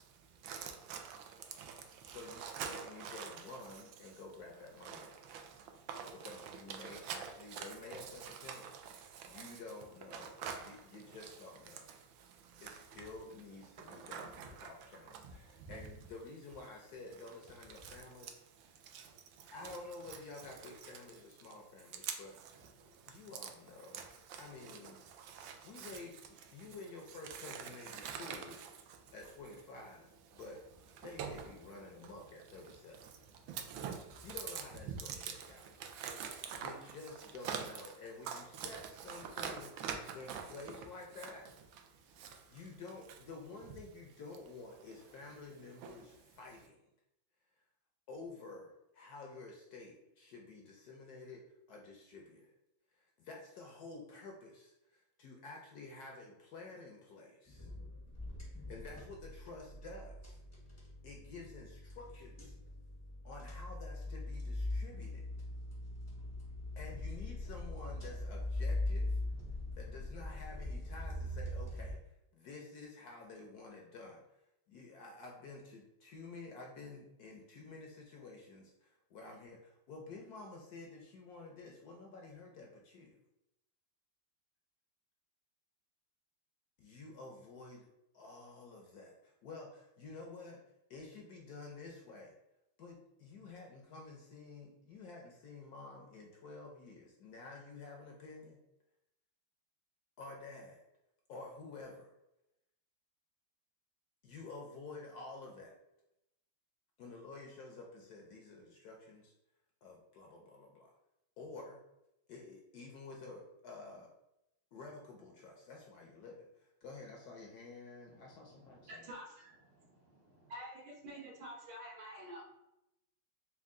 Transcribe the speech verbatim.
So you get a run and go grab that money. Because you may actually, they may have something, you don't know, you, you just don't know. It still needs to be done in our family. And the reason why I said don't assign your family, I don't know whether y'all got big families or small families, but you all know. I mean, you made, you and your first cousin made the school at twenty-five, but they may be running amok at thirty-seven. You don't know how that's going to work out. You just don't know. And when you set something in place like that, you don't, the one thing you don't want is family members fighting over how your estate should be disseminated or distributed. That's the whole purpose, to actually have a plan in place. And that's what the trust does. It gives instructions on how that's to be distributed. And you need someone that's objective, that does not have any ties to say, okay, this is how they want it done. You, I, I've been to too many, I've been in too many situations where I'm here, well, Big Mama said that she wanted this. Well, nobody heard that but you. You avoid all of that. Well, you know what? It should be done this way. But you hadn't come and seen, you hadn't seen Mom in twelve years. Now you have an opinion? Or Dad, or whoever. You avoid all of that. When the lawyer shows up and said, these are the instructions of blah, blah, blah, blah, blah. Or it, even with a uh, revocable trust, that's why you live it. Go ahead, I saw your hand. I saw somebody. Natasha. I just made Natasha, I had my hand up.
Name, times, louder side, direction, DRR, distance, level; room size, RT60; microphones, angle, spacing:
voice 1, 0.0-4.2 4.7-9.6 10.1-13.1 13.6-15.9 17.6-23.5 23.8-26.0 26.4-26.8 27.1-29.3 30.3-30.5 30.9-40.8 41.1-42.8 44.7-45.4 45.7-46.4, right 7 dB, 90° right, 4 dB, 1.4 m, -47 dB
voice 2, 2.0-5.1 6.2-8.6 9.3-10.3 10.6-11.9 12.6-18.3 19.5-22.3 23.0-24.0 24.4-25.0 25.6-28.6 29.1-30.7 31.0-33.1 34.2-35.6 36.6-39.7 40.1-41.4 42.5-46.8 48.1-52.5 52.9-57.7 58.4-60.4 61.0-62.6 63.2-65.2 66.8-69.2 69.7-74.2 74.7-83.2 86.8-87.9 88.1-90.6 90.9-92.3 92.8-98.6 100.2-100.8 101.3-102.1 104.2-105.7 107.0-109.3 109.8-110.9 111.4-111.8 112.3-114.1 114.7-119.1, left 3 dB, 70° left, 0 dB, 0.9 m, -51 dB
sound 1, 57.5-71.9, left 2 dB, 20° left, 0.4 m, -41 dB
voice 3, 118.1-120.0 120.5-122.4, right 1 dB, 70° right, -4 dB, 1.8 m, -49 dB
4.5 x 2.3 x 3.6 m, 0.87 s
omnidirectional pair, 2.1 m